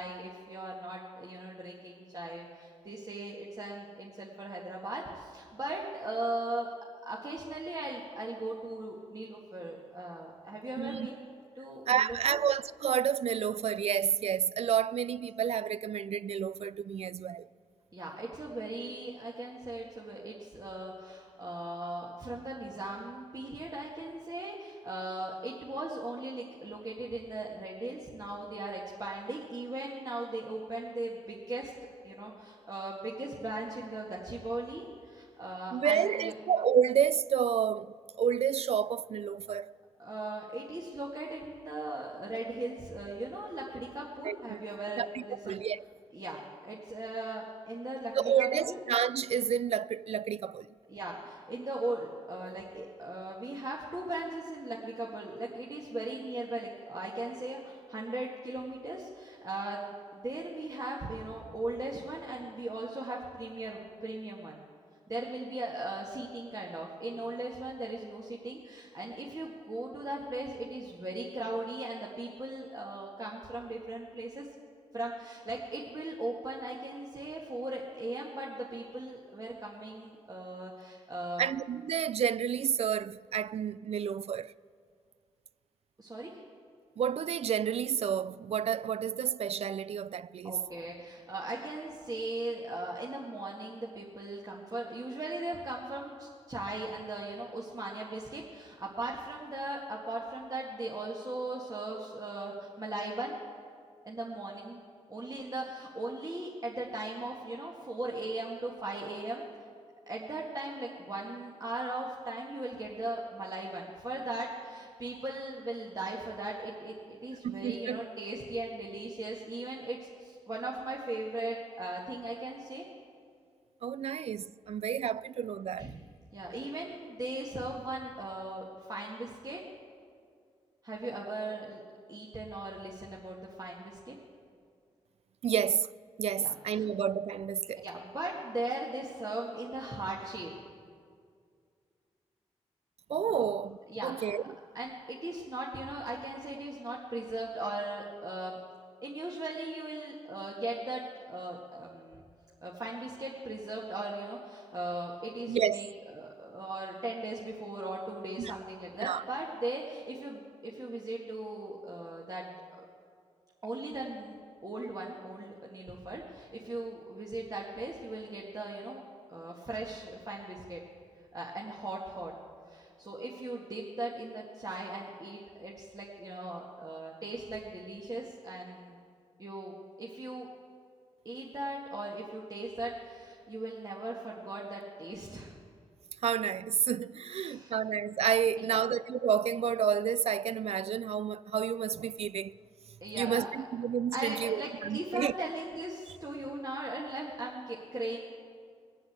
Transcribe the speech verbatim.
if you are not, you know, drinking chai. They say it's an insult for Hyderabad. But uh, occasionally I'll I'll go to Neelofer. Uh, have you ever Hmm. been to I've, I've Neelofer? also heard of Nilofer. Yes, yes. A lot many people have recommended Nilofer to me as well. Yeah, it's a very, I can say it's a ve- it's uh, uh, from the Nizam period, I can say. Uh, it was only like located in the Red Hills. Now they are expanding. Even now they opened the biggest, you know, uh, biggest branch in the Gachibowli. Uh, Where and is you, the oldest uh, oldest shop of Nilofer? uh, it is located in the Red Hills. Uh, you know, Lakdi Ka Pool. Have you ever Lakdi Kapul, listened? yes. Yeah, it's uh, in the The Lakdi Ka Pool. oldest branch is in Lak- Lakdi Kapul. Yeah, in the old, uh, like uh, we have two branches in Lakdikapal. Like it is very nearby. Like I can say hundred kilometers. Uh, there we have, you know, oldest one, and we also have premier premium one. There will be a, a seating kind of. In oldest one there is no seating, and if you go to that place, it is very crowdy, and the people uh, comes from different places. From, like, it will open, I can say four a m, but the people were coming. Uh, uh, And what do they generally serve at N- Nilofer? Sorry. What do they generally serve? What are, what is the speciality of that place? Okay, uh, I can say uh, in the morning the people come for, usually they come from ch- chai and the, you know, Usmania biscuit. Apart from the apart from that, they also serves uh, malai bun in the morning. Only in the only at the time of, you know, four a m to five a m. At that time, like one hour of time, you will get the malai bun. For that, people will die for that. It, it, it is very, you know, tasty and delicious. Even it's one of my favorite uh, thing, I can say. Oh, nice. I'm very happy to know that. Yeah, even they serve one uh, fine biscuit. Have you ever l- eaten or listened about the fine biscuit? Yes, Yeah, yes, I know about the pan biscuit. yeah, but there they serve in the heart shape. uh, Oh, yeah, okay. and it is not, you know, I can say it is not preserved, or uh, in usually you will uh, get that uh, um, uh, fine biscuit preserved, or, you know, uh, it is make Yes. uh, or ten days before or two days, Yeah. something like that. Yeah. But they, if you if you visit to uh, that, only the n- old one, old Nilofer, if you visit that place, you will get the, you know, uh, fresh fine biscuit, uh, and hot hot. So if you dip that in the chai and eat, it's like, you know, uh, taste like delicious. And you, if you eat that, or if you taste that, you will never forget that taste. How nice. How nice. I Yeah, now that you're talking about all this, I can imagine how mu- how you must be feeling. You must be yeah. feeling instantly I, very like, if I'm hungry. telling this to you now, and I'm, I'm ca- crying.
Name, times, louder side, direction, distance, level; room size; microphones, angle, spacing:
voice 1, 0.0-6.7 7.0-12.4 17.9-31.7 32.0-36.3 40.0-45.6 46.1-48.8 50.9-64.6 65.1-74.5 74.9-81.4 86.0-86.4 90.4-103.4 104.0-104.8 105.1-109.4 110.1-122.9 125.8-126.0 126.3-129.6 130.8-131.8 132.1-134.1 136.4-136.9 137.8-140.5 143.4-143.5 143.9-144.3 144.7-148.6 149.0-152.2 152.6-162.5 162.8-162.9 163.6-164.4 164.6-169.0 169.3-170.8 171.2-172.3 172.7-179.0 179.4-179.7 180.0-180.5 181.3-185.6 187.3-187.8 188.6-188.8 193.0-193.5 194.1-198.2, right 2 dB, 30° right, 1.9 m, -38 dB
voice 2, 10.8-11.1 11.9-17.5 35.7-39.7 44.2-44.6 45.0-45.8 48.1-50.7 81.4-84.5 87.0-90.6 117.4-118.1 123.8-125.9 135.4-135.9 136.2-137.8 143.1-144.5 155.5-155.9 158.4-158.5 159.0-159.2 186.2-192.5 193.2-195.3, right 8 dB, 60° right, 0.4 m, -30 dB
21.0 x 7.8 x 8.1 m
cardioid pair, 70°, 12 cm